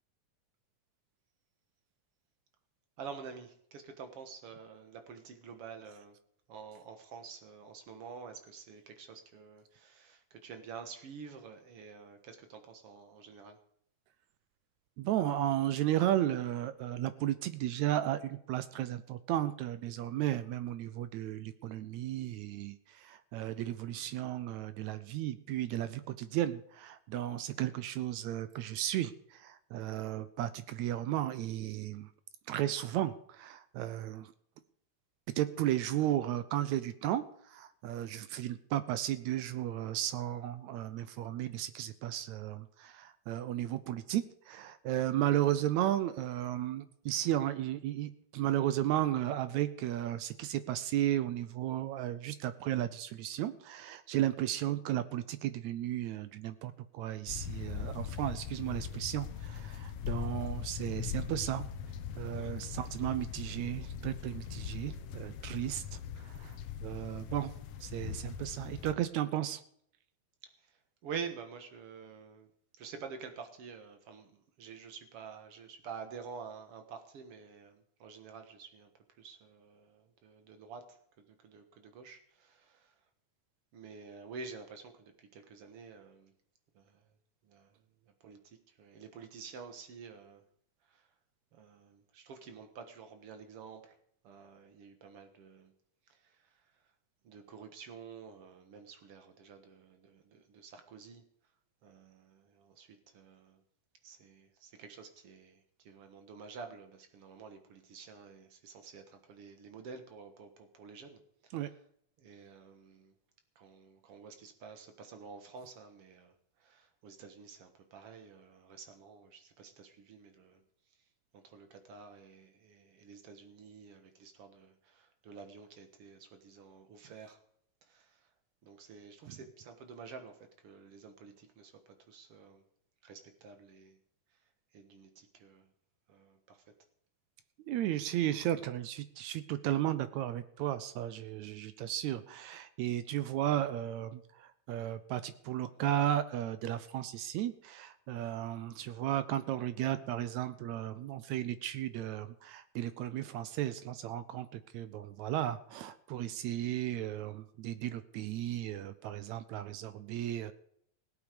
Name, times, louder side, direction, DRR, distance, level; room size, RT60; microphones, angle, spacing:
voice 1, 3.0-6.2 6.5-13.6 62.3-62.5 70.4-72.5 72.8-83.0 83.7-86.3 86.7-87.1 87.4-90.4 90.8-91.1 91.5-94.0 94.2-95.7 96.1-96.9 97.2-101.2 101.8-103.6 104.0-111.8 112.2-113.1 113.6-120.6 121.3-127.4 127.8-128.3 128.6-132.7 133.0-134.0 134.3-134.4 134.7-135.7 136.1-136.7, right 6 dB, 55° right, 7 dB, 2.2 m, -49 dB
voice 2, 15.0-32.1 32.5-34.3 35.4-61.7 62.2-66.6 66.8-67.5 67.8-69.6 111.5-111.7 129.3-129.4 137.7-160.5, right 13 dB, 75° right, 13 dB, 1.8 m, -34 dB
sound 1, 57.3-68.9, left 8 dB, 70° left, 1.5 m, -41 dB
18.0 x 8.4 x 5.1 m, 0.69 s
omnidirectional pair, 3.6 m